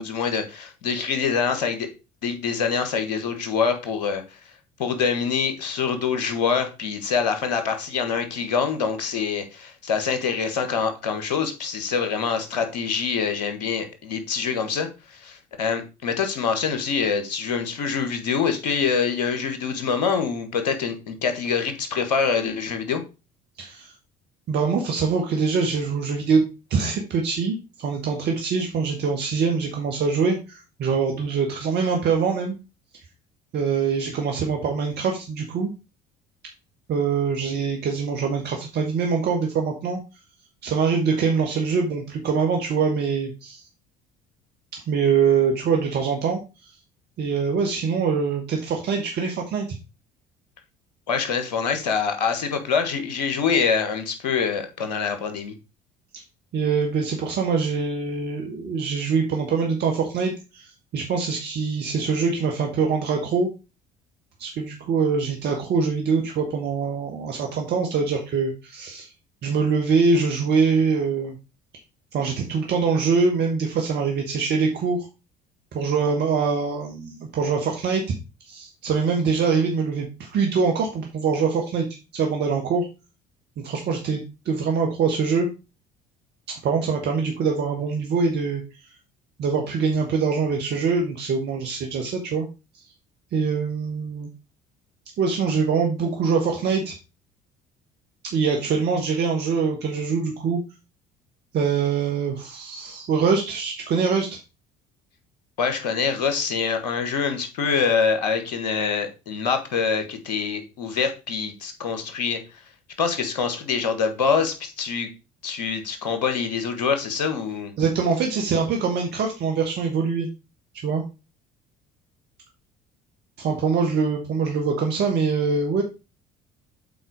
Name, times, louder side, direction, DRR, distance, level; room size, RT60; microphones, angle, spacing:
voice 1, 0.0-1.9 2.2-4.2 4.8-23.0 51.1-55.5 105.6-112.4 113.0-115.1 115.4-117.7, left 6 dB, 85° left, 7 dB, 1.4 m, -25 dB
voice 2, 23.6-23.9 24.5-26.4 26.7-32.6 33.5-35.7 36.9-40.0 40.6-43.6 44.9-46.7 47.2-49.7 56.1-56.2 56.5-63.5 64.4-69.1 69.4-71.4 72.1-75.1 75.7-78.0 78.5-81.9 82.1-82.9 83.6-85.5 86.6-88.6 89.4-92.5 92.7-92.8 93.3-94.3 95.2-96.9 98.3-100.6 101.5-104.4 117.8-120.3 120.8-121.0 123.4-125.8, right 5 dB, 55° right, 2 dB, 1.7 m, -24 dB
7.8 x 4.4 x 4.7 m, 0.29 s
hypercardioid pair, 60°, 21 cm